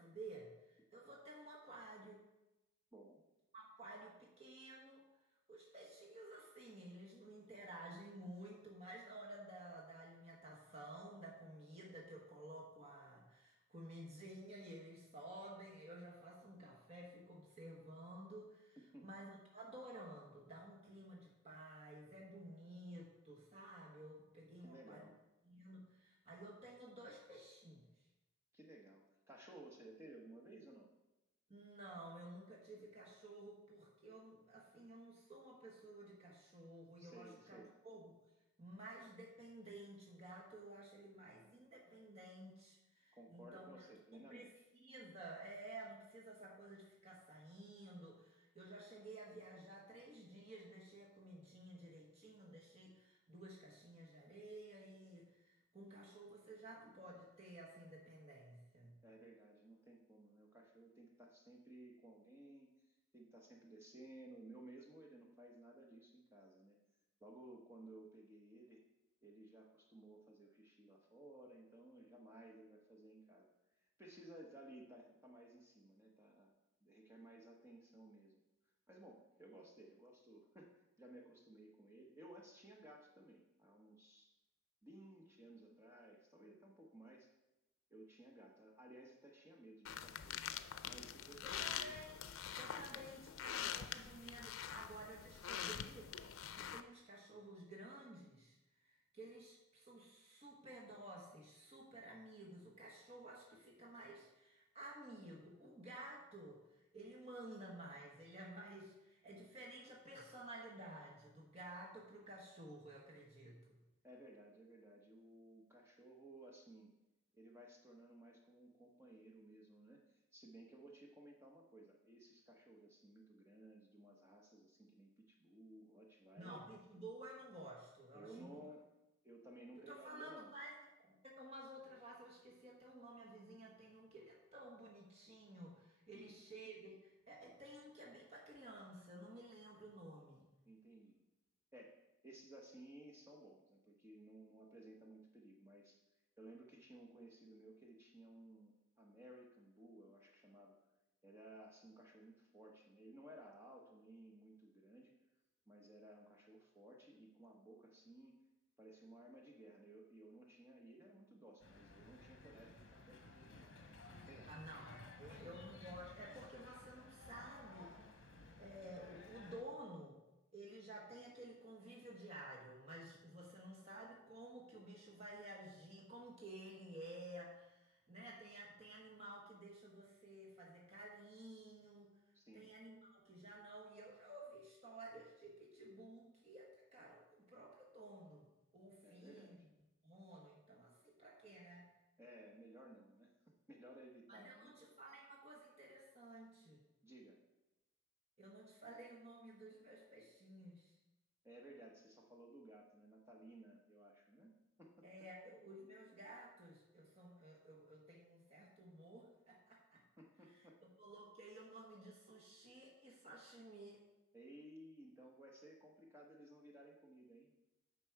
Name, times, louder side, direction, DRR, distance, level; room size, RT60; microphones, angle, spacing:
voice 1, 0.0-2.2 3.5-5.0 5.5-25.1 25.4-27.8 31.5-38.1 38.6-43.8 44.1-44.5 44.7-58.9 91.4-92.1 92.6-113.8 126.4-128.6 129.7-130.7 131.0-140.5 164.5-167.9 168.6-170.2 170.5-182.1 182.5-188.5 188.7-189.6 190.0-191.9 194.3-196.8 198.4-201.0 205.0-210.0 210.5-210.7 211.0-214.0, right 1 dB, 30° right, -3 dB, 1.3 m, -54 dB
voice 2, 2.9-3.2 18.9-19.1 24.6-25.2 28.5-30.9 37.0-37.7 43.1-44.6 59.0-66.8 67.2-68.8 69.2-73.5 74.0-76.5 76.8-78.4 78.9-84.3 84.8-87.3 87.9-90.4 90.8-92.0 92.7-93.0 114.0-117.0 117.3-126.6 128.1-128.9 129.2-130.5 136.1-136.4 140.6-141.2 141.7-146.0 146.4-150.8 151.2-155.1 155.7-158.4 158.8-163.7 164.2-164.5 165.2-165.6 182.3-182.8 189.0-189.7 192.2-194.7 197.0-197.4 201.4-204.5 204.8-205.0 210.2-210.8 214.3-217.6, right 1 dB, 15° right, 0 dB, 1.1 m, -59 dB
sound 1, 89.9-96.8, left 9 dB, 90° left, 0.5 m, -45 dB
sound 2, 161.6-169.6, left 2 dB, 65° left, 1.1 m, -57 dB
9.2 x 5.9 x 4.7 m, 0.96 s
head